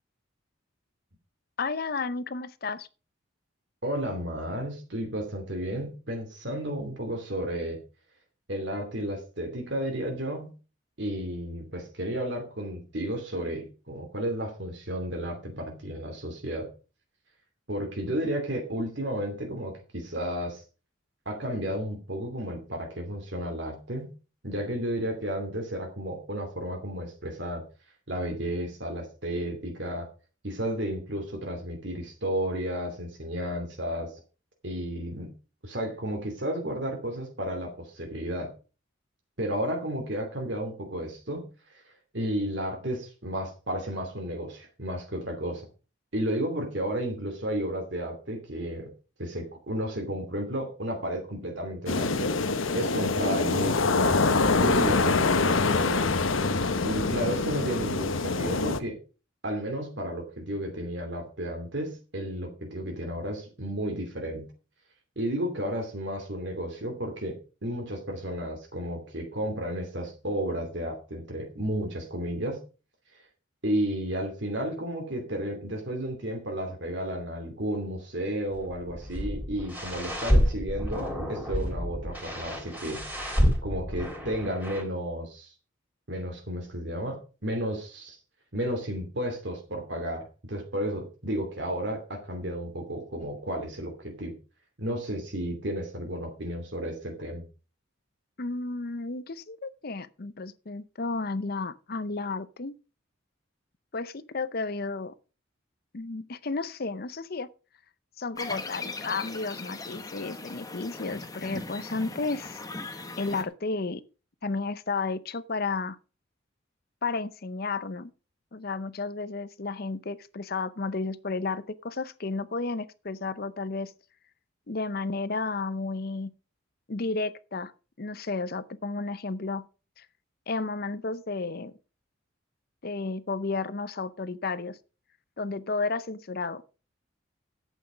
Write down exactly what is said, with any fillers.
Hola Dani, ¿cómo estás? Hola Mar, estoy bastante bien, pensando un poco sobre el arte y la estética, diría yo, y pues quería hablar contigo sobre como cuál es la función del arte para ti en la sociedad, porque yo diría que últimamente como que quizás ha cambiado un poco como el para qué funciona el arte, ya que yo diría que antes era como una forma como de expresar la belleza, la estética, quizás de incluso transmitir historias, enseñanzas y, o sea, como quizás guardar cosas para la posteridad. Pero ahora como que ha cambiado un poco esto y el arte es más, parece más un negocio, más que otra cosa. Y lo digo porque ahora incluso hay obras de arte que, que se, uno se compra, por ejemplo, una pared completamente de arte es comprada en muchos millones de euros. Y claro, esto no tiene ningún sentido porque, al menos para el objetivo que tenía el arte antes, el objetivo que tiene ahora es muy diferente. Y digo que ahora es más un negocio porque muchas personas como que compran estas obras de arte, entre muchas comillas, y al final como que ter- después de un tiempo las regalan a algún museo o algo así, y como lo están exhibiendo, esto de una u otra forma hace que como que tengan menos, menos, ¿cómo es que se llama? Menos, menos impuestos por pagar. Entonces por eso digo que ahora ha cambiado un poco como cuál es el objetivo. No sé si tienes alguna opinión sobre este tema. Mm, yo siento que respecto a la, al arte, pues sí creo que ha habido, mm, es que no sé, no sé si son como tal cambios, matices, beneficios, porque pues antes el arte también estaba hecho para, para enseñar, ¿no? O sea, muchas veces la gente expresaba, como te dices, por el arte, cosas que no podían expresarlo tal vez de manera muy directa. No sé, o sea, te pongo un ejemplo. En momentos de, de gobiernos autoritarios, donde todo era censurado.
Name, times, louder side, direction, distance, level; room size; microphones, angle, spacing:
voice 1, 1.6-2.9 98.4-102.8 103.9-105.1 105.9-107.5 108.2-112.6 113.2-114.0 114.4-116.0 117.0-118.1 118.5-123.9 124.7-126.3 126.9-127.7 128.0-129.7 130.0-130.1 130.5-131.7 132.8-134.8 135.4-136.6, left 3 dB, 50° left, 0.7 m, -32 dB
voice 2, 3.8-7.8 8.5-10.5 11.0-16.7 17.7-20.6 21.3-24.1 24.4-27.6 28.1-30.1 30.4-34.1 34.6-35.3 35.6-38.5 39.4-41.8 42.1-45.7 46.1-48.9 49.2-52.3 52.7-56.1 56.8-59.0 59.4-64.5 65.2-72.6 73.6-83.1 83.6-85.5 86.1-88.2 88.5-94.4 94.8-97.5, equal, 60° right, 2.7 m, -32 dB
sound 1, 51.9-58.8, left 3 dB, 75° left, 1.0 m, -25 dB
sound 2, 78.5-84.8, equal, 10° right, 3.8 m, -29 dB
sound 3, 108.4-113.4, left 3 dB, 20° left, 1.2 m, -39 dB
11.0 x 8.3 x 5.1 m
head